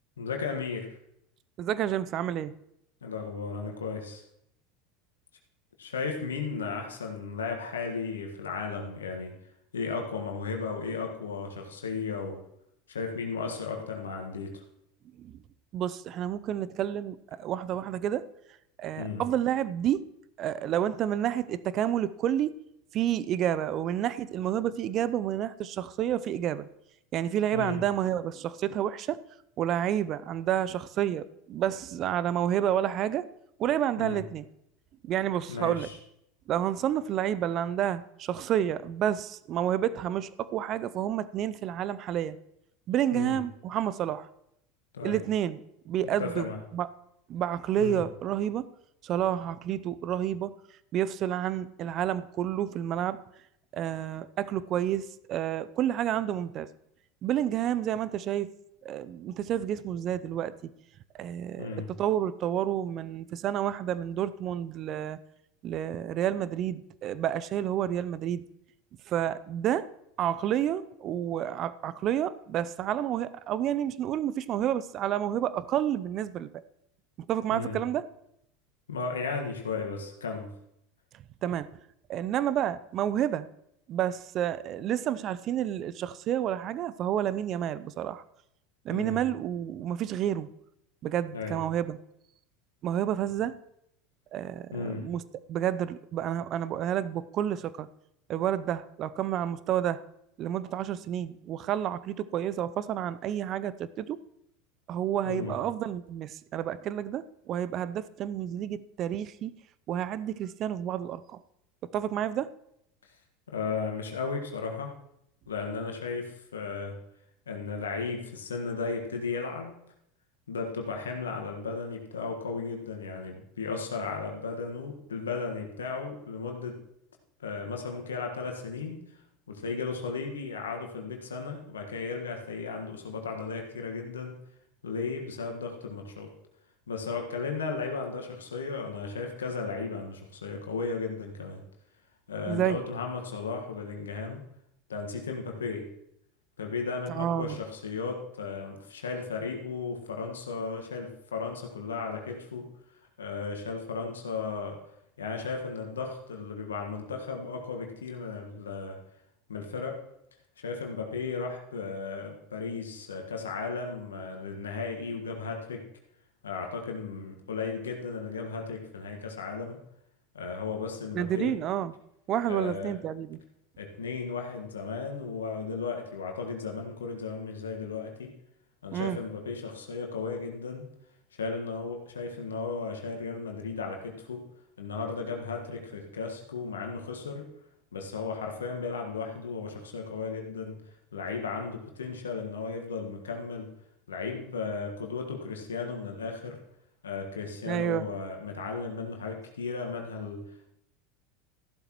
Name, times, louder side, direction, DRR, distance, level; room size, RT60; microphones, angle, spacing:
voice 1, 0.2-1.0 3.0-4.2 5.8-9.3 9.7-12.4 12.9-14.6 19.0-19.2 27.5-27.8 34.0-34.2 35.5-36.0 43.1-43.4 44.9-45.2 46.2-46.6 47.8-48.0 61.6-61.9 77.5-77.8 78.9-80.5 88.9-89.2 91.3-91.6 94.7-95.0 105.2-105.6 113.0-113.1 113.5-114.9 115.5-117.0 117.5-119.7 120.5-126.8 127.4-129.2 129.5-134.4 134.8-136.3 136.9-141.6 142.3-144.4 144.9-145.9 146.6-152.7 153.2-154.8 155.2-159.0 159.5-160.0 160.6-165.9 166.4-169.8 170.3-171.5 172.5-173.0 173.8-178.3 178.8-180.9 181.4-184.5 184.8-187.4 187.9-190.8 191.1-193.7 194.1-196.6 197.0-200.7, left 4 dB, 80° left, 2 dB, 1.5 m, -35 dB
voice 2, 1.6-2.5 15.2-15.4 15.7-18.2 18.8-20.0 20.4-22.6 22.9-26.7 27.1-29.2 29.6-33.3 33.6-34.5 35.0-35.9 36.5-42.4 42.9-44.3 45.0-45.6 45.9-46.9 47.3-48.7 49.0-50.5 50.9-53.2 53.7-56.7 57.2-58.5 58.8-60.7 61.2-61.7 62.0-65.2 65.6-68.4 69.1-69.9 70.2-76.6 77.3-78.1 81.4-81.7 82.1-83.5 83.9-88.2 88.8-90.5 91.0-92.0 92.8-93.6 94.3-95.2 95.5-97.9 98.3-100.0 100.4-104.2 104.9-109.5 109.9-111.4 111.9-112.5 142.5-142.8 147.1-147.6 171.1-171.9 172.3-173.4 178.9-179.2 197.6-198.0, right 10 dB, 45° right, 16 dB, 0.6 m, -30 dB
14.0 x 11.5 x 3.1 m, 0.78 s
figure-of-eight pair, 80°, 0 cm